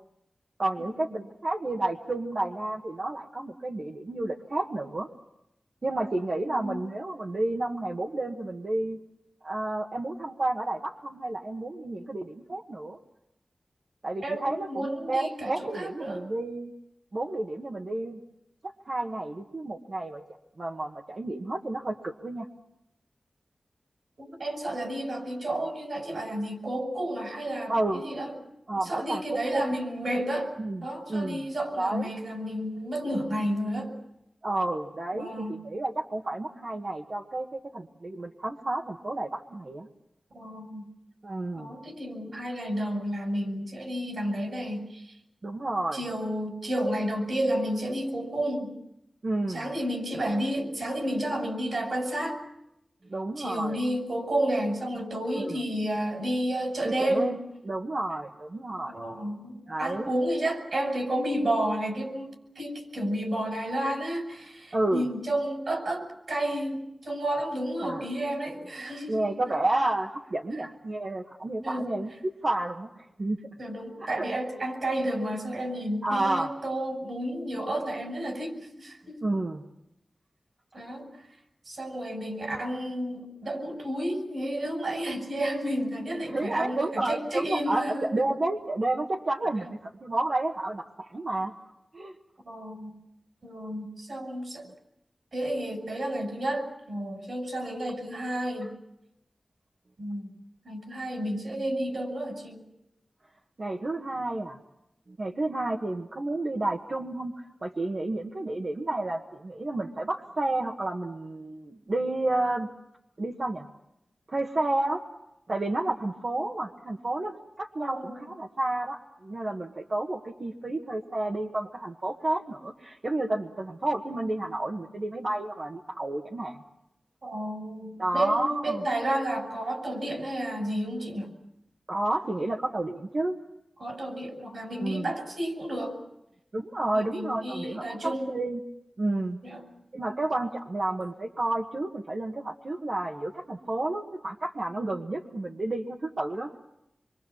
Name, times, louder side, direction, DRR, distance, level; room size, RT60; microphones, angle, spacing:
voice 1, 0.6-5.1 5.8-9.0 9.4-13.0 14.0-16.7 17.1-18.2 18.9-20.2 20.6-22.4 27.7-28.1 28.7-29.7 30.6-31.5 31.8-32.1 34.4-39.9 41.2-41.7 45.4-46.0 49.2-49.7 53.1-53.8 55.4-55.5 56.8-57.3 57.6-59.0 59.7-60.1 64.7-65.1 67.8-68.1 69.1-73.4 74.0-74.3 76.0-76.5 79.2-79.6 86.3-91.5 91.9-92.2 103.6-104.6 105.1-107.3 107.6-112.7 113.2-113.7 114.3-115.0 115.5-126.6 128.0-128.8 131.9-133.4 134.8-135.1 136.5-138.6 139.0-139.4 139.9-146.5, right 2 dB, 55° right, -1 dB, 1.6 m, -31 dB
voice 2, 6.4-6.8 14.2-16.2 24.2-28.3 28.8-30.5 30.8-33.9 35.1-35.5 40.3-40.8 41.5-45.1 45.9-48.7 49.5-52.4 53.4-57.4 58.9-69.5 71.6-71.9 73.6-79.2 80.7-81.1 81.7-88.2 92.4-92.9 93.4-94.7 95.3-98.7 100.0-100.3 100.6-102.6 117.8-118.2 127.2-131.3 133.8-136.0 136.9-138.3 139.4-139.6, right 1 dB, 70° right, 3 dB, 6.5 m, -31 dB
26.0 x 23.5 x 7.3 m, 0.84 s
wide cardioid pair, 80°, 0 cm